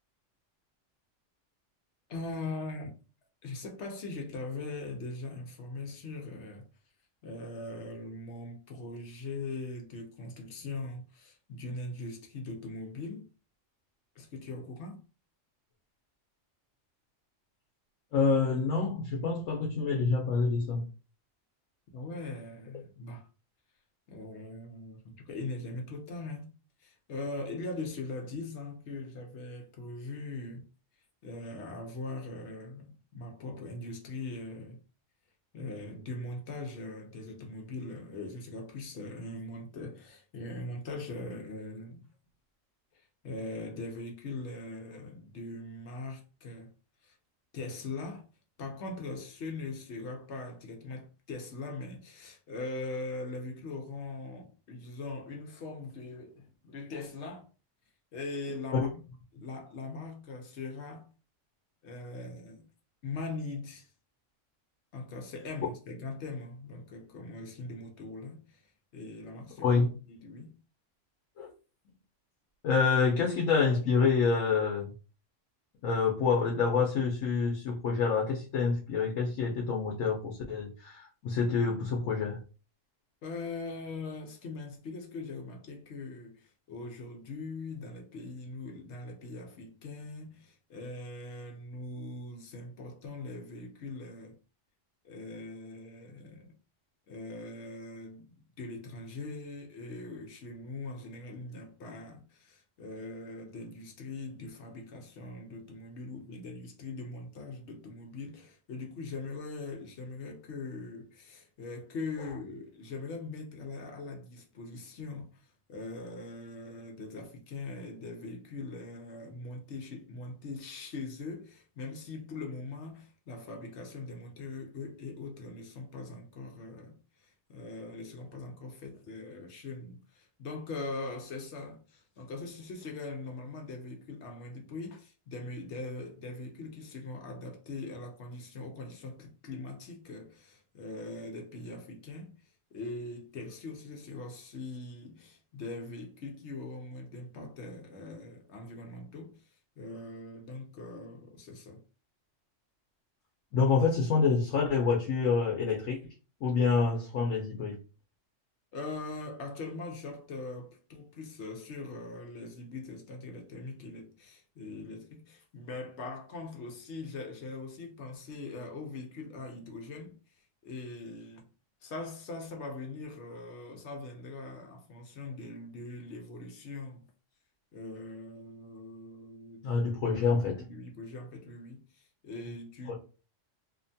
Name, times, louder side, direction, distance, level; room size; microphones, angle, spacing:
voice 1, 2.1-3.0 3.4-6.6 7.2-13.3 14.2-15.0 21.9-23.3 24.1-26.5 26.8-30.6 31.2-34.8 35.5-42.0 42.9-46.7 47.0-47.2 47.5-48.2 48.6-57.5 58.1-59.0 59.4-61.1 61.8-62.7 63.0-63.9 64.9-69.8 70.1-70.6 83.2-94.4 95.0-96.5 97.1-149.5 149.8-151.8 158.7-171.5 171.8-177.0 177.7-179.7 180.0-182.9, left 3 dB, 65° left, 0.9 m, -41 dB
voice 2, 18.1-20.9 58.7-58.9 69.6-69.9 71.4-71.5 72.6-74.9 75.8-82.4 153.5-156.0 156.4-157.8 179.6-180.6 182.9-183.0, left 5 dB, 90° left, 1.0 m, -27 dB
2.8 x 2.1 x 2.6 m
omnidirectional pair, 1.3 m